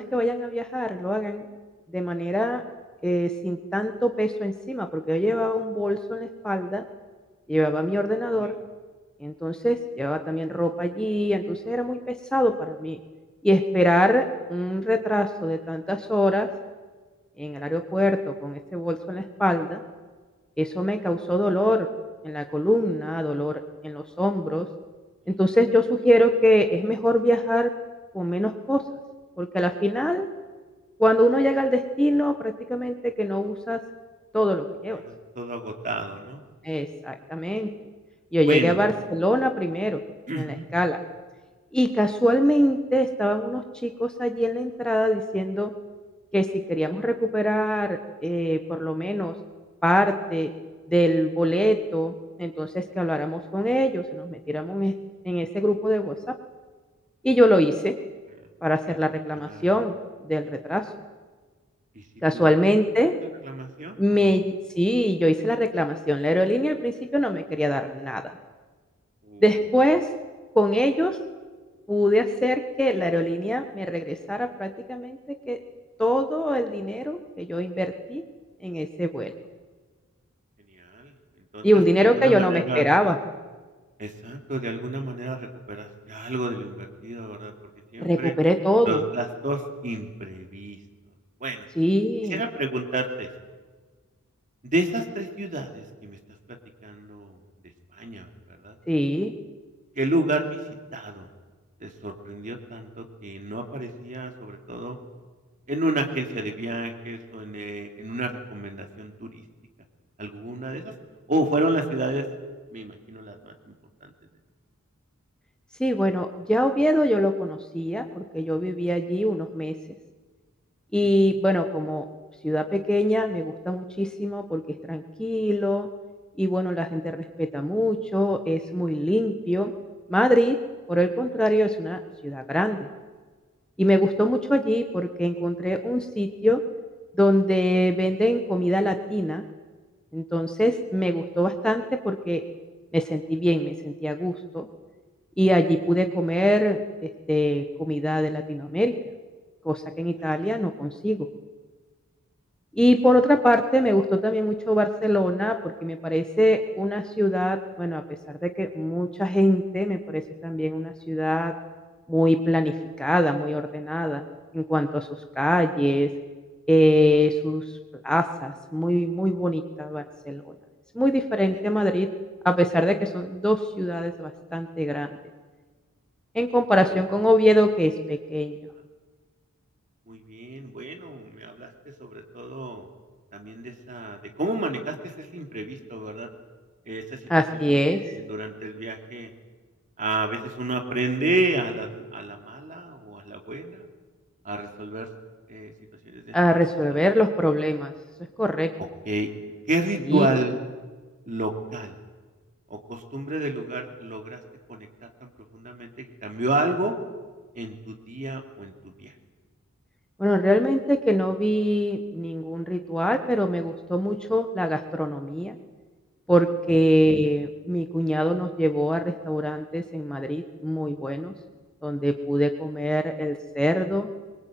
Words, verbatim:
que vayan a viajar lo hagan de manera eh, sin tanto peso encima, porque yo llevaba un bolso en la espalda, llevaba mi ordenador, entonces llevaba también ropa allí, entonces era muy pesado para mí. Y esperar un retraso de tantas horas en el aeropuerto con este bolso en la espalda, eso me causó dolor en la columna, dolor en los hombros. Entonces yo sugiero que es mejor viajar con menos cosas, porque a la final, cuando uno llega al destino, prácticamente que no usas todo lo que llevas. Todo agotado, ¿no? Exactamente. Yo llegué a Bueno, Barcelona primero, en la escala, y casualmente estaban unos chicos allí en la entrada diciendo que si queríamos recuperar eh, por lo menos parte del boleto, entonces que habláramos con ellos y nos metiéramos en en ese grupo de WhatsApp. Y yo lo hice para hacer la claro. reclamación del retraso. ¿Hiciste la Casualmente, reclamación? me sí, yo hice la reclamación. La aerolínea al principio no me quería dar nada. Uh, Después, con ellos, pude hacer que la aerolínea me regresara prácticamente que todo el dinero que yo invertí en ese vuelo. Genial. Y un Entonces, de dinero que alguna yo no me manera esperaba. exacto, de alguna manera recuperaste algo de lo invertido, ¿verdad? Porque siempre Recuperé los todo. gastos imprevistos. Bueno, quisiera Sí, preguntarte esto. De esas tres ciudades que me estás platicando de España, ¿verdad? sí. ¿Qué lugar visitado te sorprendió tanto que no aparecía, sobre todo, en una agencia de viajes o en, eh, en una recomendación turística? ¿Alguna de esas? ¿O fueron las ciudades, me imagino, las más importantes de Sí, bueno, ya Oviedo yo lo conocía porque yo viví allí unos meses. Y bueno, como ciudad pequeña me gusta muchísimo porque es tranquilo y bueno, la gente respeta mucho, es muy limpio. Madrid, por el contrario, es una ciudad grande. Y me gustó mucho allí porque encontré un sitio donde venden comida latina. Entonces me gustó bastante porque me sentí bien, me sentí a gusto. Y allí pude comer este, comida de Latinoamérica, cosa que en Italia no consigo. Y por otra parte, me gustó también mucho Barcelona porque me parece una ciudad, bueno, a pesar de que mucha gente, me parece también una ciudad muy planificada, muy ordenada en cuanto a sus calles, eh, sus plazas, muy, muy bonita Barcelona. Es muy diferente a Madrid, a pesar de que son dos ciudades bastante grandes, en comparación con Oviedo, que es pequeño. Muy bien, bueno, me hablaste sobre todo también de esa de cómo manejaste ese imprevisto, ¿verdad? Esa situación Así que es. durante el viaje a veces uno aprende a la a la mala o a la buena a resolver, eh, situaciones de A estrés. resolver los problemas, eso es correcto. Okey, ¿qué Sí. ritual local o costumbre del lugar lograste conectar tan profundamente que cambió algo en tu día o en tu viaje? Bueno, realmente que no vi ningún ritual, pero me gustó mucho la gastronomía, porque mi cuñado nos llevó a restaurantes en Madrid muy buenos, donde pude comer el cerdo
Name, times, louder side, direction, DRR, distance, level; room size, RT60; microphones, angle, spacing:
voice 1, 0.0-1.4 1.9-2.6 3.0-6.8 7.5-8.6 9.2-13.0 13.4-16.5 17.4-19.8 20.6-21.9 22.2-24.7 25.3-27.7 28.1-28.8 29.4-30.3 31.0-33.8 34.3-35.0 36.6-37.7 38.3-40.0 40.4-41.0 41.7-45.7 46.3-49.3 49.8-50.5 50.9-55.0 55.2-56.4 57.2-57.9 58.6-59.9 60.2-60.8 62.2-63.1 64.0-68.2 69.4-70.0 70.5-71.2 71.9-75.6 76.0-78.2 78.6-79.3 81.6-83.2 88.0-89.0 91.8-92.4 98.9-99.3 115.8-119.7 120.9-122.1 122.4-125.9 126.4-129.7 130.1-130.6 130.9-132.9 133.8-136.6 137.2-139.4 140.1-142.4 142.9-144.7 145.4-148.9 149.6-151.3 152.7-161.5 162.1-164.2 164.5-165.1 165.3-166.1 166.7-167.6 168.0-170.4 170.9-172.1 172.4-175.1 176.3-178.6 187.3-188.0 196.3-197.9 198.4-198.7 200.1-200.3 210.2-215.6 216.3-221.3 221.8-224.1, equal, 5° left, 5 dB, 1.4 m, -23 dB
voice 2, 35.0-36.4 38.5-38.8 40.3-40.7 58.9-59.0 59.3-59.7 61.9-62.0 63.0-63.1 63.4-64.3 69.2-69.4 80.7-81.1 81.5-81.7 82.0-82.8 84.0-87.5 87.9-88.3 88.8-90.8 91.4-91.6 92.3-93.3 94.7-96.2 96.8-97.4 97.9-98.8 99.9-100.6 100.9-101.3 101.8-105.0 105.7-109.4 110.2-110.9 111.3-112.3 112.7-113.7 114.0-114.1 121.0-121.1 176.9-177.0 180.1-181.7 182.0-182.9 183.3-186.3 186.9-187.3 187.7-189.3 190.0-193.9 194.4-195.1 195.5-195.7 196.0-196.4 198.8-199.3 199.7-200.6 201.3-201.9 202.7-204.4 204.7-204.9 205.2-206.9 207.6-208.7 209.0-209.1, right 2 dB, 35° right, 5 dB, 3.2 m, -30 dB
25.0 x 23.0 x 9.4 m, 1.4 s
head